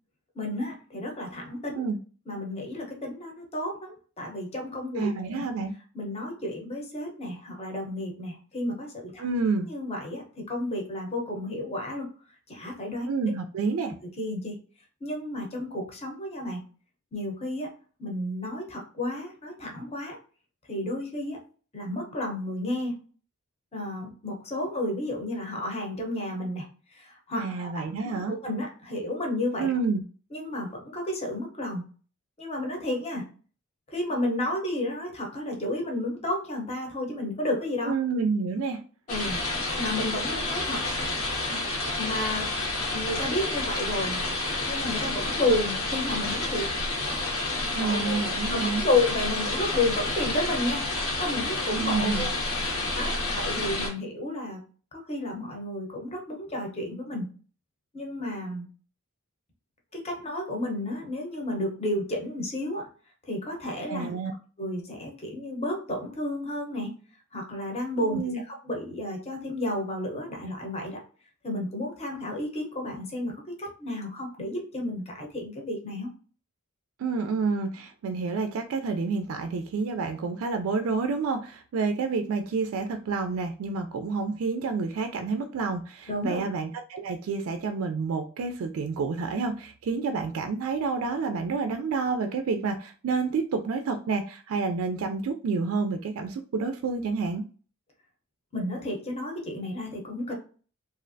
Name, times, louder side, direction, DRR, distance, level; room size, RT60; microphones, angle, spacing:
voice 1, 0.3-1.8 2.3-5.4 5.9-9.2 9.6-12.1 12.5-13.1 14.2-14.6 15.0-16.6 17.1-17.7 18.0-20.2 20.7-21.4 21.7-23.0 23.7-26.6 26.9-27.8 28.1-29.7 30.3-31.8 32.4-33.3 33.9-37.9 39.1-39.4 39.8-40.9 41.5-41.6 42.0-42.5 42.9-44.2 44.7-46.7 47.8-48.2 48.5-50.9 51.2-52.3 52.9-54.6 54.9-57.3 57.9-58.7 59.9-62.8 63.3-64.1 64.6-66.9 67.3-68.2 68.5-71.0 71.4-76.1 86.1-86.4 98.5-100.3, left 1 dB, 30° left, 0 dB, 0.7 m, -31 dB
voice 2, 5.0-5.7 9.2-9.7 13.1-13.9 27.4-28.3 29.6-30.0 37.9-38.8 47.7-48.8 51.7-52.3 63.9-64.3 68.0-68.4 77.0-97.4, right 4 dB, 65° right, 7 dB, 0.3 m, -29 dB
sound 1, 39.1-53.9, left 2 dB, 80° left, 1.1 m, -29 dB
3.1 x 2.4 x 2.6 m, 0.39 s
head